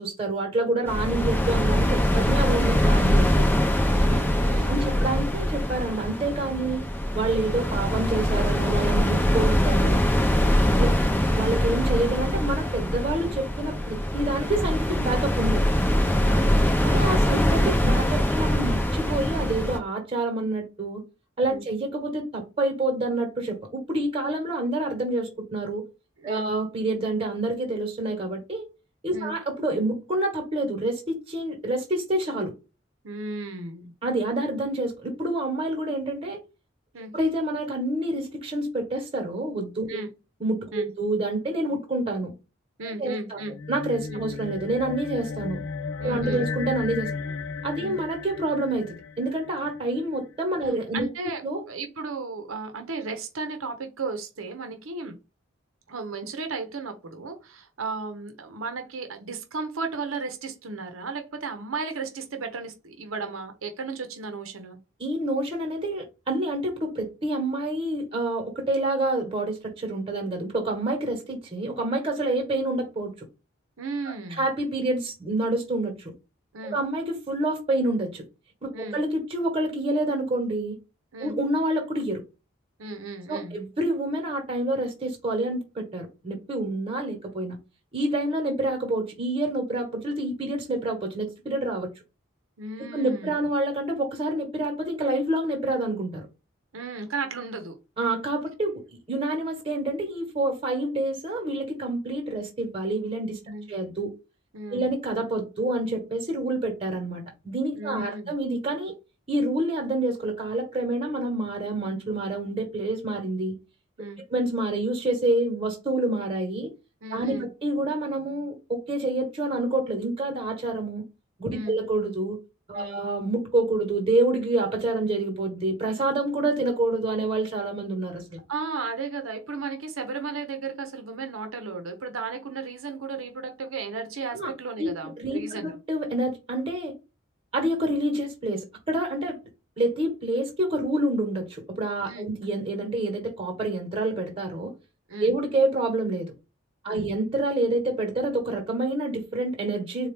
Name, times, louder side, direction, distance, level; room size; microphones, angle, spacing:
voice 1, 0.0-3.5 4.6-6.8 7.1-10.1 10.7-15.6 16.8-21.0 21.4-25.8 26.2-28.7 29.0-32.5 34.0-36.4 37.1-39.9 40.4-42.3 42.8-43.4 43.7-45.6 46.0-47.1 47.6-51.6 65.0-73.1 74.0-76.1 76.6-78.2 78.6-80.8 81.2-82.2 83.3-87.6 87.9-91.9 92.9-96.3 98.0-98.8 99.1-103.4 103.7-104.1 104.7-108.9 109.3-113.5 114.3-116.7 117.1-121.0 121.4-122.4 122.7-128.4 134.3-134.5 134.8-136.9 137.5-139.4 139.8-144.7 145.2-146.3 146.8-150.1, right 2 dB, 25° right, 1.1 m, -27 dB
sound 1, 0.9-19.8, equal, 10° left, 0.5 m, -23 dB
voice 2, 3.9-5.0 10.6-10.8 16.2-16.8 17.2-17.4 21.5-21.7 26.2-26.5 29.1-29.3 33.0-33.9 36.9-37.1 39.9-40.1 40.7-40.9 42.8-43.5 44.1-44.2 46.0-46.5 47.8-48.0 50.6-51.4 51.7-55.1 55.9-64.8 73.8-74.4 76.5-76.8 78.7-79.0 81.1-81.3 82.8-83.6 92.6-93.3 96.7-97.7 103.5-103.7 104.5-104.9 107.8-108.3 114.0-114.2 117.0-117.5 121.5-121.8 122.7-123.0 128.5-135.8 142.1-142.3 145.1-145.3 146.9-147.1, right 4 dB, 90° right, 0.8 m, -35 dB
Steel Glass, 43.4-50.1, left 5 dB, 70° left, 0.4 m, -35 dB
4.2 x 2.3 x 3.4 m
head